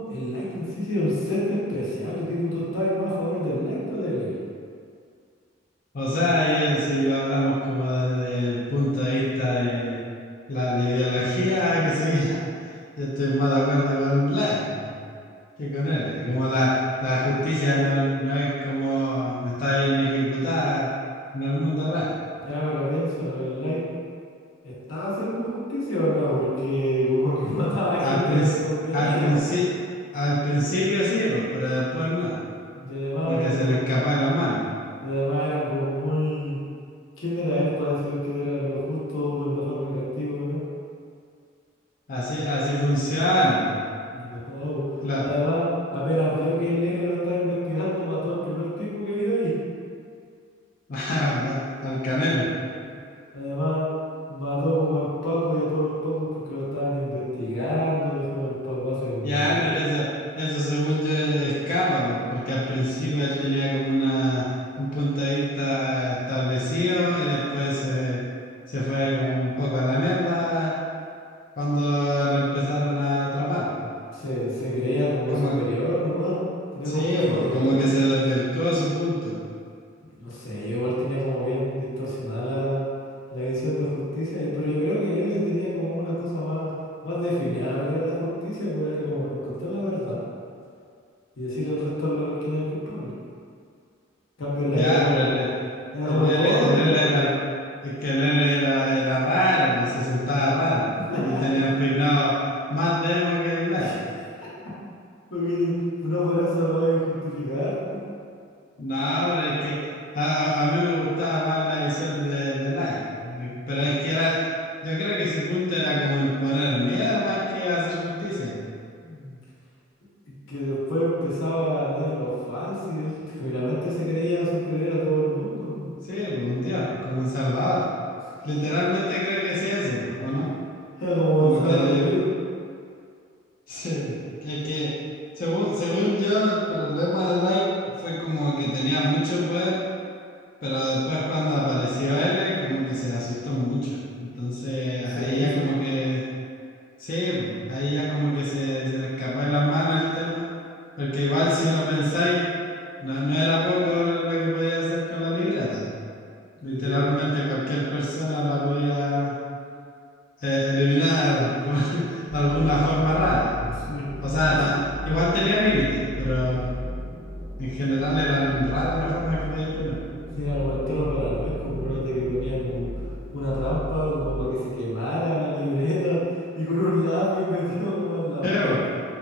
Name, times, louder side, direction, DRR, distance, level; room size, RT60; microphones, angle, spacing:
voice 1, 0.0-4.4 22.4-23.8 24.6-29.3 32.8-34.0 35.0-36.6 37.2-40.6 44.1-44.8 45.2-49.6 52.8-52.9 53.3-53.9 54.3-59.8 74.1-76.4 76.7-78.1 80.2-82.9 83.3-86.7 87.0-90.2 91.4-93.1 94.4-95.3 95.9-97.2 101.1-101.4 103.7-103.9 104.6-104.7 105.3-108.0 119.0-119.4 120.5-125.8 130.3-130.4 131.0-132.2 145.1-145.6 156.6-157.1 163.9-164.1 164.4-164.7 170.4-172.9 173.3-178.9, equal, 90° left, -7 dB, 0.7 m, -26 dB
voice 2, 5.9-10.0 10.5-12.4 13.0-14.9 15.6-20.9 21.3-22.1 28.0-28.6 28.9-29.6 30.1-32.3 33.2-34.6 42.1-43.8 45.0-45.2 50.9-52.5 59.2-60.1 60.4-64.5 64.8-68.2 68.7-70.7 71.6-73.9 75.3-75.5 76.9-79.4 94.6-95.5 96.0-97.4 97.8-100.9 101.1-102.3 102.7-103.9 108.8-109.8 110.1-114.4 114.8-118.7 125.8-127.8 128.4-130.5 131.4-132.1 133.7-134.1 134.4-134.9 135.4-137.6 138.0-139.8 140.6-146.2 147.0-150.5 151.0-152.5 153.0-155.9 156.6-159.3 160.4-163.7 164.2-164.7 165.1-166.7 167.6-170.0 178.4-178.8, equal, 45° left, -7 dB, 0.4 m, -24 dB
sound 1, 162.3-174.4, equal, 20° right, 0.6 m, -35 dB
2.7 x 2.4 x 2.3 m, 2.2 s
head